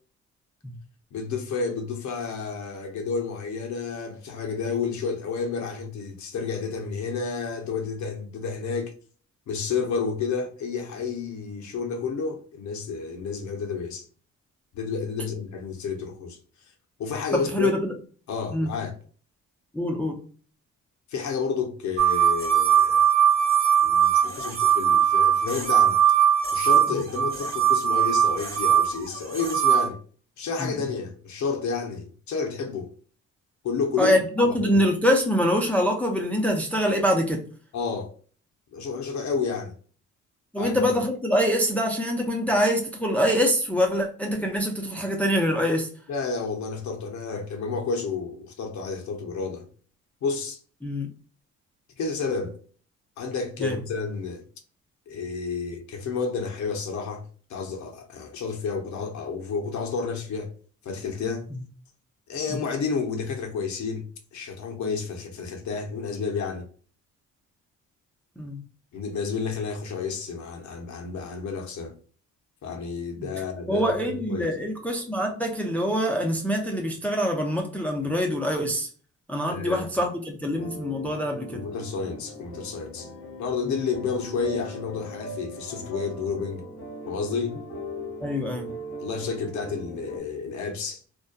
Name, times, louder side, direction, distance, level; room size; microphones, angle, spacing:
voice 1, 1.1-8.9 9.5-14.1 14.7-16.4 17.0-17.7 18.3-19.0 21.1-23.0 23.8-26.0 26.5-30.0 30.4-32.9 33.6-34.6 37.7-38.1 38.7-39.7 40.6-40.7 46.1-49.7 50.2-50.6 52.0-52.6 53.2-54.5 55.1-60.5 60.8-61.5 62.3-66.7 68.9-71.9 72.6-73.8 74.3-74.5 79.5-79.9 81.5-83.1 83.4-86.6 87.1-87.6 89.0-91.0, left 5 dB, 70° left, 0.7 m, -30 dB
voice 2, 17.3-17.9 18.5-18.7 19.7-20.2 30.6-30.8 34.0-37.4 40.5-45.9 50.8-51.1 53.6-53.8 62.5-62.6 68.4-68.6 73.2-73.3 73.7-78.9 79.3-81.6 88.2-88.7, equal, 5° left, 0.5 m, -24 dB
sound 1, 22.0-29.9, right 9 dB, 30° right, 0.9 m, -20 dB
sound 2, 80.6-90.2, right 1 dB, 90° left, 1.1 m, -39 dB
2.6 x 2.2 x 2.2 m
cardioid pair, 90°, 30 cm